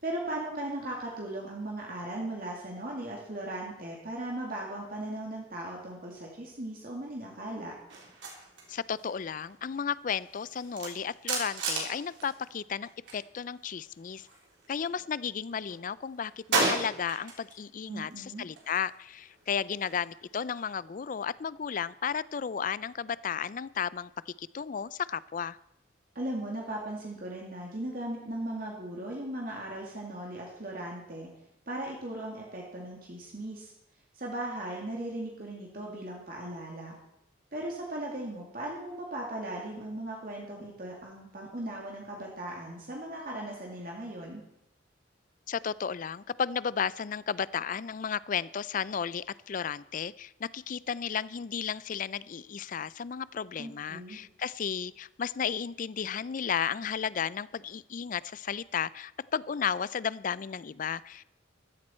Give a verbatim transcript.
Pero paano kaya nakakatulong ang mga aral mula sa Noli at Florante para mabago ang pananaw ng tao tungkol sa tsismis o maling akala? Sa totoo lang, ang mga kwento sa Noli at Florante ay nagpapakita ng epekto ng tsismis, kaya mas nagiging malinaw kung bakit mahalaga ang pag-iingat sa Mhm. salita. Kaya ginagamit ito ng mga guro at magulang para turuan ang kabataan ng tamang pakikitungo sa kapwa. Alam mo, napapansin ko rin na ginagamit ng mga guro yung mga aral sa Noli at Florante para ituro ang epekto ng chismis. Sa bahay, naririnig ko rin ito bilang paalala. Pero sa palagay mo, paano mo mapapalalim ang mga kwentong ito ang pangunawa ng kabataan sa mga karanasan nila ngayon? Sa totoo lang, kapag nababasa ng kabataan ang mga kwento sa Noli at Florante, nakikita nilang hindi lang sila nag-iisa sa mga problema Mhm. kasi mas naiintindihan nila ang halaga ng pag-iingat sa salita at pag-unawa sa damdamin ng iba.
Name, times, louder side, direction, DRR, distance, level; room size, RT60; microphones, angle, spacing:
voice 1, 0.0-7.7 17.9-18.5 26.1-31.3 31.7-33.7 34.1-37.0 37.5-44.4 53.6-54.2, right 1 dB, 50° right, -2 dB, 2.3 m, -37 dB
sound 1, 7.9-13.2 13.5-15.1 15.5-17.6 17.9-20.7, right 3 dB, 70° right, 3.6 m, -36 dB
voice 2, 8.7-14.3 14.7-25.6 45.5-61.2, left 7 dB, 45° left, 19 dB, 0.4 m, -33 dB
15.0 x 13.0 x 4.4 m, 0.88 s
head